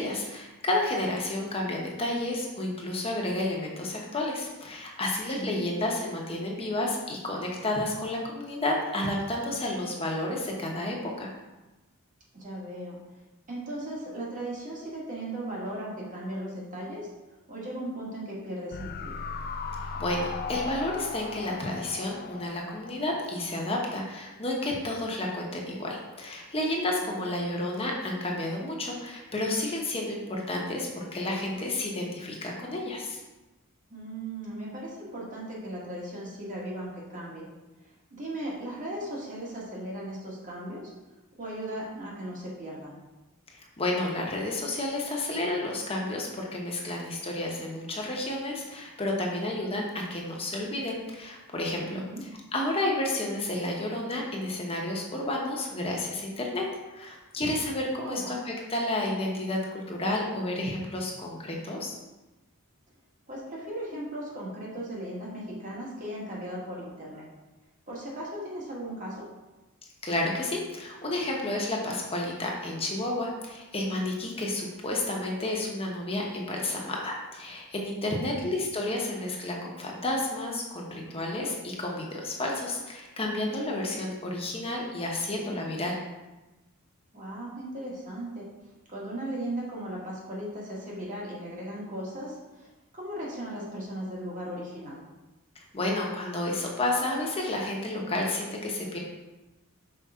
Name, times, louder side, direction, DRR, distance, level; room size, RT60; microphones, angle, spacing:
voice 1, 0.0-11.3 20.0-33.2 43.5-52.0 52.5-61.9 70.0-86.0 95.5-99.0, left 1 dB, 25° left, -1 dB, 1.1 m, -31 dB
voice 2, 5.4-5.7 12.3-13.0 13.5-17.1 17.5-19.2 27.0-27.6 33.9-37.5 38.1-40.9 41.4-43.0 51.8-52.2 58.0-58.4 63.3-67.3 67.9-69.3 78.0-78.5 87.1-88.5 88.9-92.7 93.0-95.0, right 1 dB, 35° right, -5 dB, 1.8 m, -37 dB
sound 1, 18.7-24.0 24.2-24.3, left 4 dB, 45° left, 0.4 m, -37 dB
5.7 x 4.9 x 3.7 m, 1.1 s
head